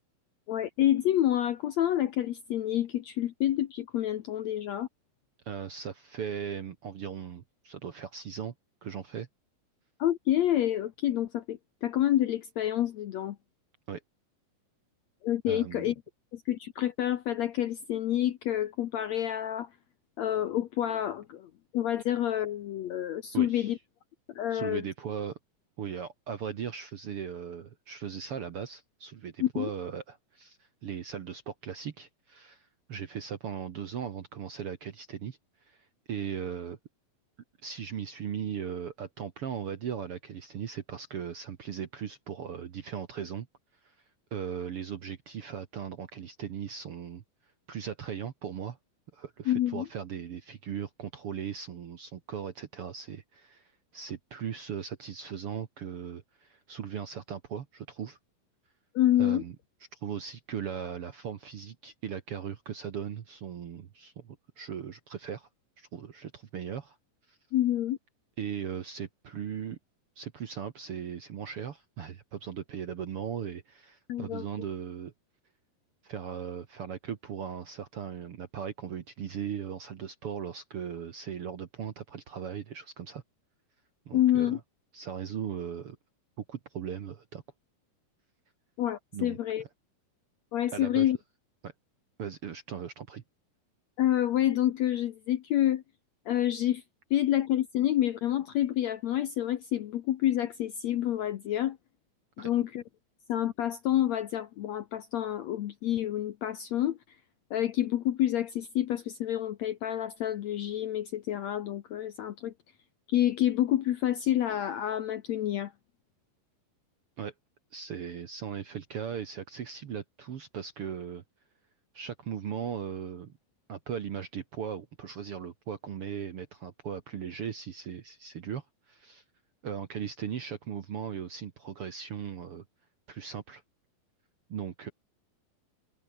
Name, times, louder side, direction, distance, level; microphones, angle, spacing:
voice 1, 0.5-4.9 10.0-13.4 15.2-16.0 16.3-19.7 20.2-23.8 24.4-24.8 29.4-29.7 49.5-49.9 59.0-59.4 67.5-68.0 74.1-74.4 84.1-84.6 88.8-89.6 90.5-91.2 94.0-95.8 96.3-96.8 97.1-101.8 102.4-102.8 103.3-107.0 107.5-112.5 113.1-115.7, left 12 dB, 70° left, 1.7 m, -28 dB
voice 2, 5.4-8.5 8.8-9.3 13.9-14.0 15.5-15.9 23.3-23.7 24.5-25.4 25.8-35.4 35.6-36.8 37.6-43.5 43.8-43.9 44.3-47.2 47.7-48.8 49.1-58.2 59.2-59.5 59.9-65.5 65.8-67.0 67.3-67.4 68.4-69.8 70.2-75.1 76.0-83.2 84.1-84.6 84.9-86.0 86.4-87.4 89.1-89.4 90.7-91.1 91.6-91.7 92.2-93.2 102.4-102.5 117.2-117.3 117.7-121.2 121.9-123.3 123.7-129.2 129.6-132.6 133.1-133.6 134.5-134.9, right 8 dB, 55° right, 1.7 m, -38 dB
omnidirectional pair, 4.2 m